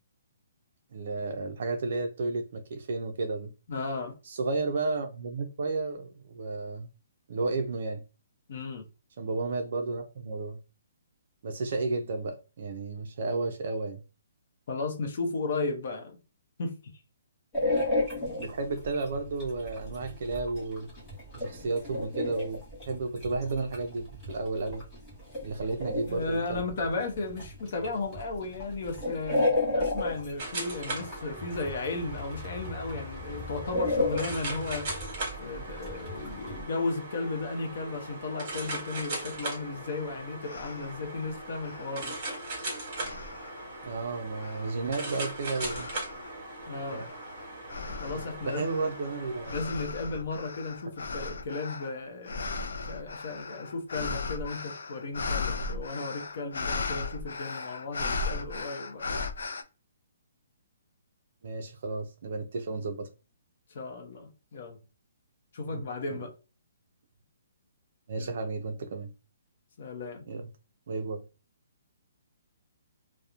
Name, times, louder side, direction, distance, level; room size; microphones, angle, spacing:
voice 1, 0.9-3.5 4.3-6.9 7.3-8.0 9.2-10.6 11.4-14.0 18.4-20.9 21.3-22.6 22.8-24.8 25.4-26.6 43.8-45.9 46.9-47.1 48.1-49.6 61.4-63.1 65.7-65.8 68.1-69.1 70.3-70.4 70.9-71.2, right 3 dB, 45° right, 0.4 m, -32 dB
voice 2, 3.7-4.1 8.5-8.9 14.7-16.2 16.6-16.9 26.1-29.5 29.7-34.9 35.4-42.2 46.7-47.1 48.0-48.9 49.5-52.4 52.8-59.0 63.7-64.8 65.5-66.3 68.2-68.3 69.8-70.3, left 3 dB, 45° left, 0.6 m, -35 dB
sound 1, 17.5-36.6, left 2 dB, 10° left, 0.9 m, -34 dB
sound 2, 30.4-49.5, right 2 dB, 25° right, 1.3 m, -39 dB
sound 3, 39.9-40.0 40.4-41.0 41.6-42.5 42.9-43.8 44.4-44.9 45.6-46.3 46.8-59.6, left 3 dB, 85° left, 0.4 m, -36 dB
2.8 x 2.0 x 2.4 m
hypercardioid pair, 175°, 0 cm